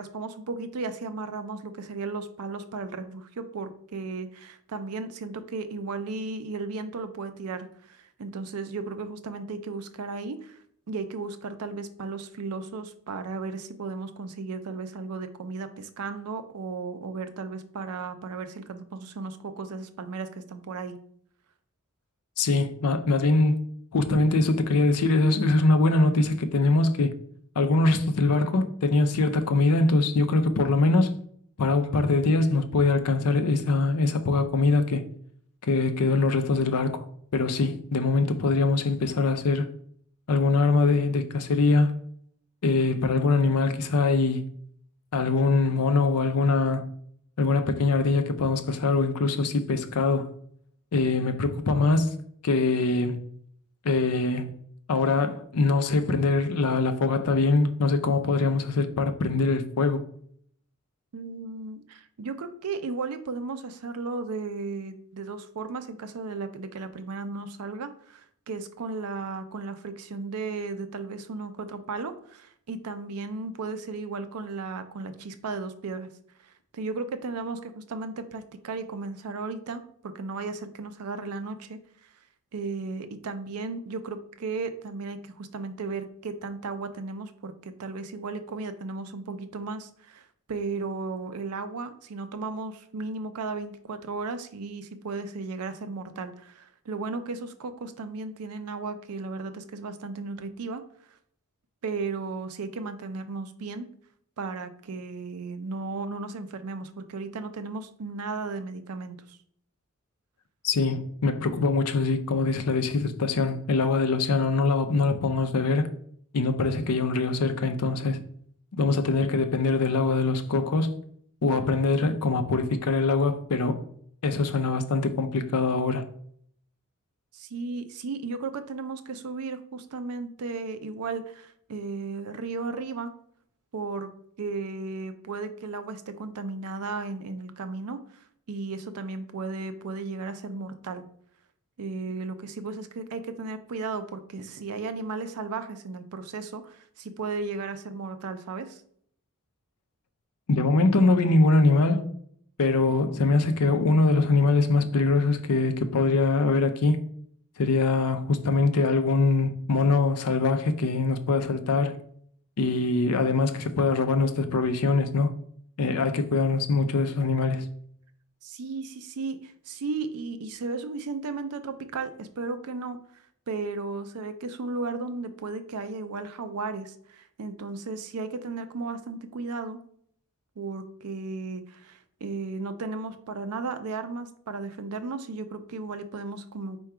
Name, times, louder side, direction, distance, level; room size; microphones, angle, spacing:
voice 1, 0.0-10.6 10.9-21.0 61.1-76.1 76.4-81.8 82.5-100.8 101.8-103.9 104.4-109.4 127.3-133.1 133.7-134.1 134.4-141.0 141.8-148.8 168.4-173.0 173.5-179.8 180.6-186.8, right 4 dB, 80° right, 0.5 m, -35 dB
voice 2, 22.4-23.6 23.9-27.1 27.6-31.1 31.6-35.0 35.6-37.1 37.3-39.7 40.3-42.0 42.6-44.4 45.1-46.9 47.4-50.3 50.9-52.1 52.4-53.2 53.8-54.5 54.9-60.0 110.6-115.9 116.3-118.2 118.7-121.0 121.4-123.8 124.2-126.1 150.5-152.1 152.6-157.1 157.6-162.0 162.6-165.3 165.8-167.7, left 3 dB, 85° left, 0.5 m, -23 dB
4.4 x 2.3 x 4.8 m
head